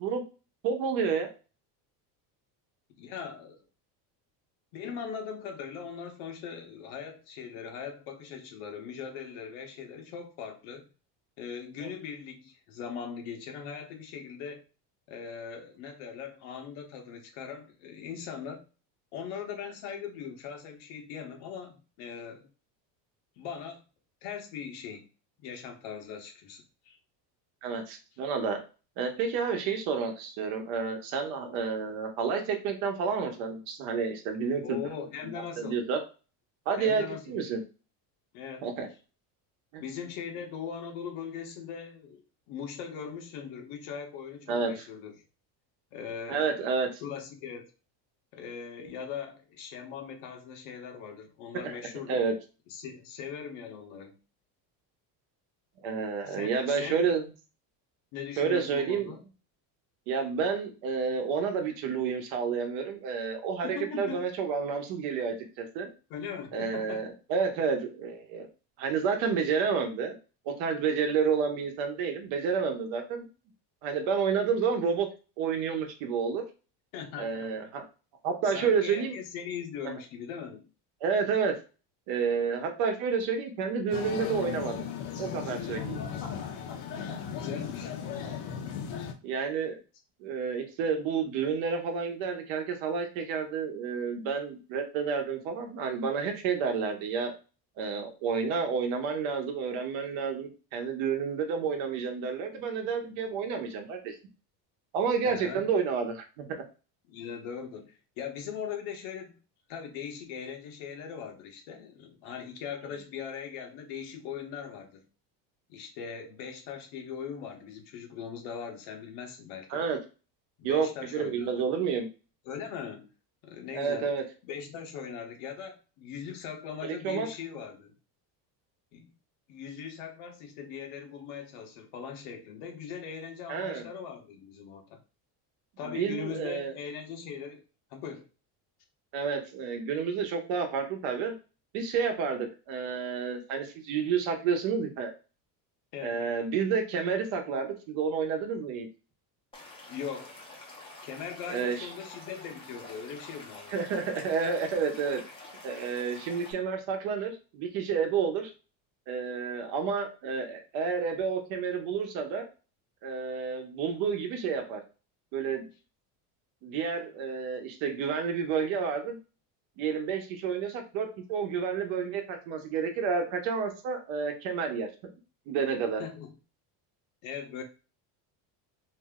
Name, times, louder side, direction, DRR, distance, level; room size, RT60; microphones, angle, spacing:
voice 1, 0.6-1.3 11.8-11.9 27.6-28.6 29.0-34.8 35.6-36.0 36.7-37.6 38.6-38.9 39.7-39.8 44.5-44.7 46.3-47.0 51.5-51.7 52.1-52.3 55.8-57.3 58.4-59.1 60.1-65.9 66.5-68.5 68.8-70.2 70.6-73.3 73.8-75.1 75.4-76.4 77.2-77.9 78.2-79.2 81.0-81.6 82.1-84.8 85.2-86.0 89.2-89.8 90.2-97.3 97.8-104.1 104.9-106.6 119.7-120.0 120.6-122.0 123.7-124.2 126.8-127.3 133.5-133.9 135.8-136.7 139.1-141.3 141.7-145.1 146.0-148.9 151.5-151.9 153.7-155.2 155.6-158.5 159.1-162.5 163.0-164.8 165.3-165.6 166.6-169.2 169.8-174.9 175.5-176.0, right 6 dB, 70° right, 4 dB, 0.9 m, -30 dB
voice 2, 3.0-3.6 4.7-10.9 11.4-14.6 15.1-18.6 19.1-22.5 23.4-23.8 24.2-25.1 25.4-27.0 34.6-35.8 36.8-37.4 38.3-38.7 39.8-45.1 45.9-46.5 47.0-47.7 48.3-52.2 52.7-54.2 56.2-57.0 58.1-59.2 63.6-64.2 66.1-67.0 76.9-77.5 78.4-80.7 85.6-85.8 86.1-87.9 88.9-89.0 105.2-105.6 107.1-109.4 109.7-115.1 115.7-119.8 120.6-121.7 122.5-123.1 123.4-124.1 124.4-127.9 128.9-129.1 129.5-135.0 135.8-137.6 137.9-138.3 145.9-146.2 149.9-150.3 151.0-153.7 176.0-176.3 177.2-177.6, left 7 dB, 75° left, 4 dB, 1.0 m, -40 dB
Entre a maré e o arrocha, 83.9-89.1, left 8 dB, 60° left, 0.7 m, -36 dB
Stream / Liquid, 149.5-156.5, left 2 dB, 10° left, 0.4 m, -48 dB
2.8 x 2.1 x 3.5 m, 0.33 s
cardioid pair, 155°, 48 cm